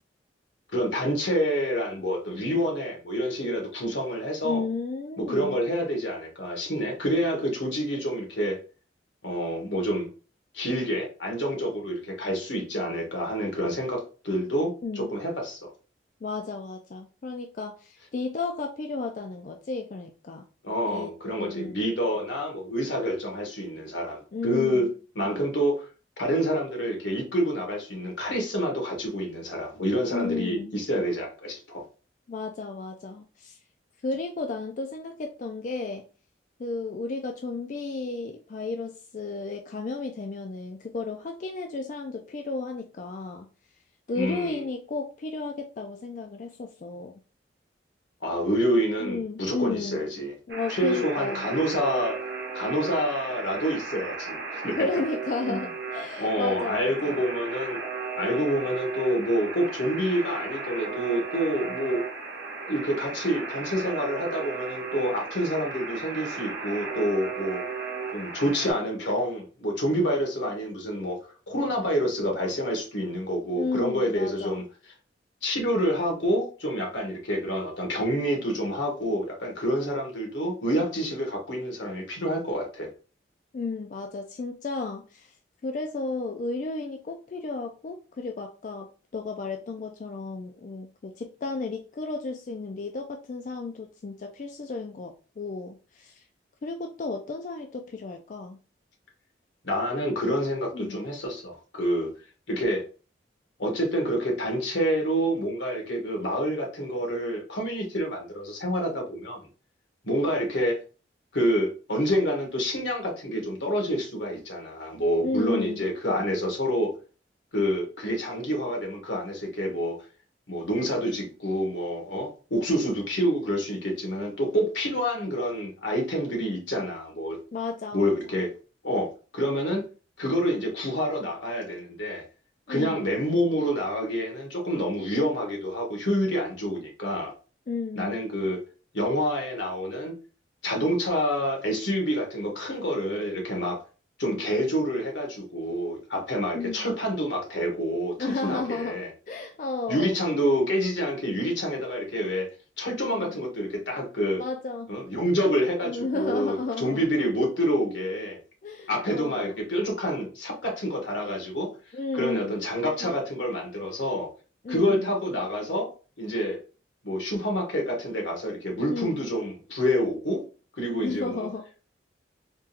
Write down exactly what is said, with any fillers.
그런 단체란 뭐 어떤 위원회 뭐 이런 식이라도 구성을 해서 음. 뭐 그런 걸 해야 되지 않을까 싶네. 그래야 그 조직이 좀 이렇게 어 뭐 좀 길게 안정적으로 이렇게 갈 수 있지 않을까 하는 그런 생각들도 음. 조금 해봤어. 맞아, 맞아. 그러니까 리더가 필요하다는 거지, 그러니까. 어, 이, 그런 거지. 음. 리더나 뭐 의사결정할 수 있는 사람. 음. 그만큼 또 다른 사람들을 이렇게 이끌고 나갈 수 있는 카리스마도 가지고 있는 사람. 뭐 이런 사람들이 음. 있어야 되지 않을까 싶어. 맞아, 맞아. 그리고 나는 또 생각했던 게, 그, 우리가 좀비 바이러스에 감염이 되면은 그거를 확인해줄 사람도 필요하니까, 의료인이 음. 꼭 필요하겠다고 생각을 했었어. 아, 의료인은 음, 무조건 음. 있어야지. 어, 최소한 간호사, 간호사라도 있어야지. 그러니까. 어, 맞아. 알고 보면은, 알고 보면은 또 뭐 꼭 좀비가 아니더라도 또 뭐 이렇게 같이 단체 생활을 하다 보면은 또 아픈 사람들도 생길 수 있고 또 뭐 좀 좋지 않은 병, 뭐 좀비 바이러스가 아닌 무슨 뭐 코로나 바이러스가 발생할 수도 있는 거고 음, 그런 거에 대해서 맞아. 좀 치료를 하고 좀 약간 이렇게 그런 어떤 격리도 좀 하고 약간 그런 사람들도 의학 지식을 갖고 있는 사람이 필요할 것 같아. 음, 맞아. 진짜. 그래서 의료인이 꼭 필요하고, 그리고 아까 너가 말했던 것처럼, 음, 그 집단을 이끌어줄 수 있는 리더 같은 사람도 진짜 필수적인 것 같고, 그리고 또 어떤 사람이 또 필요할까? 나는 그런 생각도 좀 음, 했었어. 그 이렇게 어쨌든 그렇게 단체로 뭔가 이렇게 그 마을 같은 거를 커뮤니티를 만들어서 생활하다 보면 뭔가 이렇게 그 언젠가는 또 식량 같은 게 좀 떨어질 수가 있잖아. 뭐 물론 음, 이제 그 안에서 서로 그 그게 장기화가 되면 그 안에서 이렇게 뭐 뭐 농사도 짓고 뭐 어? 옥수수도 키우고 그럴 수 있겠지만은 또 꼭 필요한 그런 아이템들이 있잖아. 뭐 맞아, 뭘 맞아. 그렇게 어 그러면은 그거를 이제 구하러 나가야 되는데 그냥 음, 맨몸으로 나가기에는 조금 너무 위험하기도 하고 효율이 안 좋으니까 음, 나는 그 영화에 나오는 자동차 에스유브이 같은 거 큰 거를 이렇게 막 좀 개조를 해가지고 앞에 막 이렇게 음. 철판도 막 대고 튼튼하게 어, 유리창도 깨지지 않게 유리창에다가 이렇게 왜 철조망 같은 것도 이렇게 딱 그 맞아. 용접을 해가지고 좀비들이 못 들어오게 앞에도 막 어, 이렇게 뾰족한 삽 같은 거 달아가지고 그런 어떤 음, 장갑차 같은 걸 만들어서 그걸 음, 타고 나가서 이제 뭐 슈퍼마켓 같은 데 가서 이렇게 음. 물품도 좀 구해오고 그리고 이제 뭐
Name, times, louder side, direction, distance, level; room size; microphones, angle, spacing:
voice 1, 0.7-4.6 5.2-8.6 9.2-10.1 10.5-15.7 20.6-24.9 25.1-25.8 26.2-31.9 44.1-44.6 48.2-50.4 50.7-52.2 52.5-54.8 55.4-55.6 56.2-57.8 58.2-62.0 62.7-67.6 68.1-71.2 71.5-74.6 75.4-82.9 99.6-102.1 102.5-102.8 103.6-109.4 110.0-110.8 111.3-116.9 117.5-120.0 120.5-127.4 127.9-128.5 128.8-129.8 130.2-132.2 132.7-137.3 138.0-138.6 138.9-140.1 140.6-143.8 144.2-148.1 148.4-149.1 149.9-152.5 152.8-154.4 154.9-158.4 158.9-161.7 162.1-164.3 164.7-165.9 166.2-166.6 167.0-170.4 170.8-171.5, equal, 80° left, 1.3 m, -27 dB
voice 2, 4.4-5.6 14.8-15.1 16.2-20.4 20.9-21.1 21.4-21.8 24.3-24.9 30.1-30.7 32.3-33.6 34.0-36.0 36.6-43.5 44.1-47.1 49.0-50.0 50.5-51.5 54.8-57.2 73.6-74.6 83.5-85.4 85.6-96.2 96.6-98.6 100.7-101.0 115.2-115.9 127.5-128.3 132.7-133.0 137.7-138.2 146.5-146.8 148.2-149.0 149.3-150.2 153.0-153.4 154.4-154.9 155.8-157.1 157.4-157.5 158.6-159.5 161.9-162.6 164.6-165.1 168.9-169.2 171.0-171.7, left 3 dB, 40° left, 0.3 m, -33 dB
Alarm, 50.5-68.7, right 4 dB, 65° right, 0.8 m, -35 dB
3.6 x 2.9 x 2.8 m
head